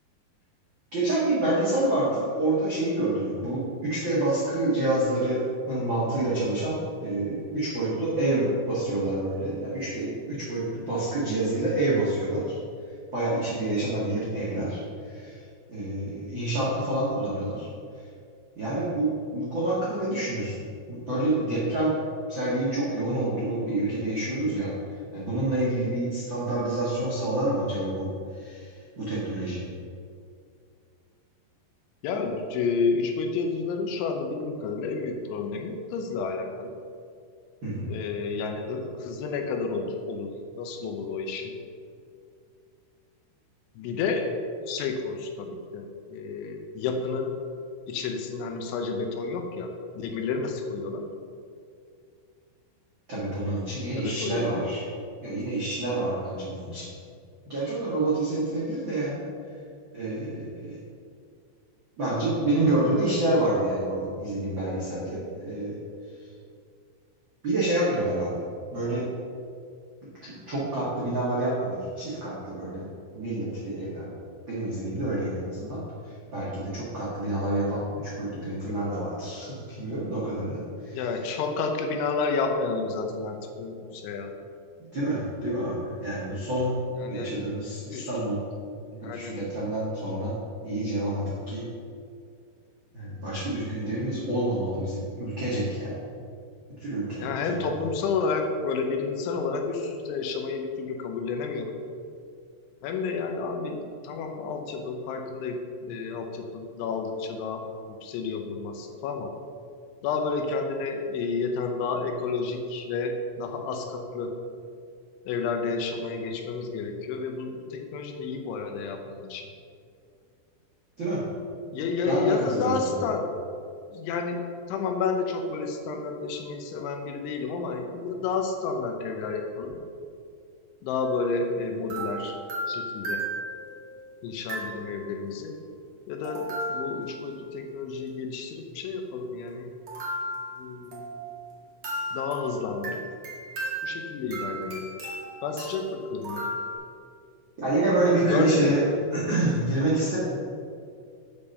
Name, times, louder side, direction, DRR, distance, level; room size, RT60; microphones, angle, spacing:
voice 1, 0.9-12.6 13.1-15.4 15.7-17.7 18.5-20.5 20.9-21.9 22.3-24.7 25.1-29.6 37.6-37.9 53.1-54.8 55.2-56.9 57.4-59.2 59.9-60.8 62.0-65.8 67.4-68.4 68.7-69.0 70.2-72.8 73.1-74.1 74.5-75.8 76.3-81.0 84.9-86.7 87.1-88.4 89.1-90.3 90.6-91.6 92.9-96.0 96.8-97.5 121.0-121.2 122.0-123.0 147.6-148.8 149.1-150.2, right 1 dB, 80° right, -9 dB, 1.0 m, -28 dB
voice 2, 32.0-36.7 37.9-41.6 43.8-44.4 44.7-47.3 47.9-51.1 53.9-54.6 80.9-84.3 87.0-87.6 87.9-88.1 89.0-89.4 97.2-101.8 102.8-109.3 110.0-114.3 115.3-119.5 121.7-123.3 123.9-124.4 124.7-129.7 130.8-132.4 132.7-133.2 134.2-135.6 136.1-139.7 140.6-141.2 142.1-143.0 143.8-144.9 145.4-146.5 148.2-148.8, left 4 dB, 80° left, 4 dB, 3.1 m, -30 dB
sound 1, 131.0-131.3 131.9-133.8 134.5-135.2 136.2-137.3 139.9-141.5 141.8-146.8, right 1 dB, 55° right, 1.5 m, -35 dB
8.5 x 5.3 x 6.7 m, 2.3 s
omnidirectional pair, 5.6 m